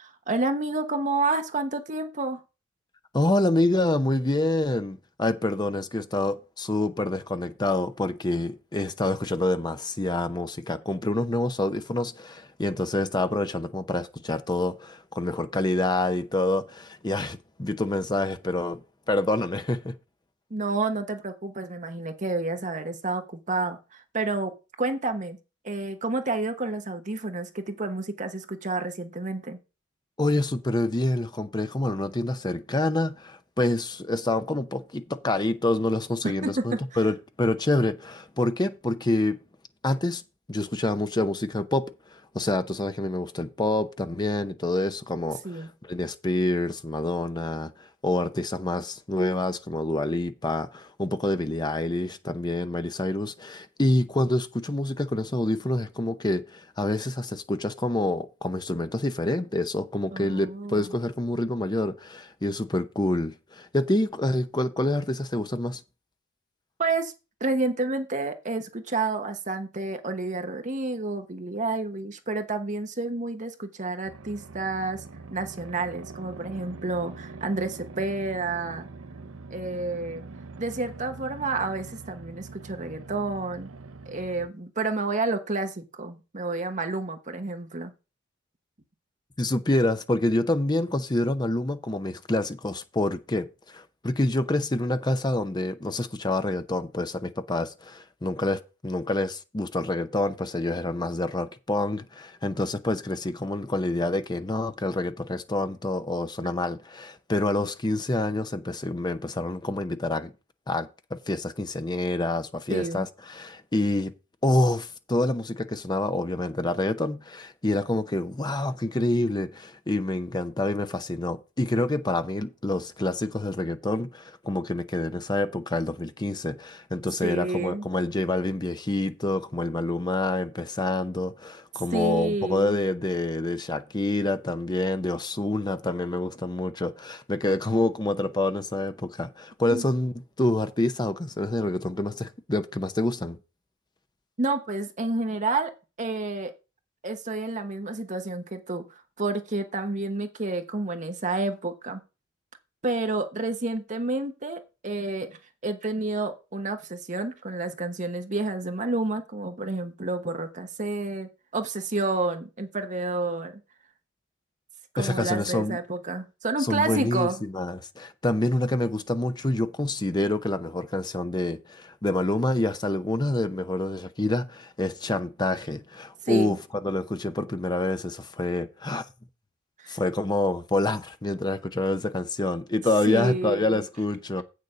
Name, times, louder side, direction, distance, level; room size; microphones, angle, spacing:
voice 1, 0.0-2.4 20.5-24.5 24.8-25.4 25.6-29.6 36.2-36.8 45.4-45.7 60.1-60.9 66.8-67.1 67.4-75.0 75.3-78.9 79.5-80.2 80.6-83.7 84.1-87.9 112.7-113.1 127.2-127.9 131.9-132.8 139.7-139.8 144.4-145.7 146.0-146.5 147.0-152.0 152.8-163.6 164.9-167.4 176.2-176.6 179.8-180.0 183.1-183.8, right 3 dB, 35° right, 1.1 m, -29 dB
voice 2, 3.1-18.8 19.1-19.9 30.2-39.4 39.8-40.2 40.5-65.8 89.4-110.3 110.7-114.1 114.4-143.4 165.0-165.8 166.7-179.0 179.9-184.4, left 2 dB, 20° left, 0.7 m, -27 dB
sound 1, 74.0-84.5, right 3 dB, 70° right, 0.7 m, -43 dB
8.2 x 6.7 x 5.0 m
head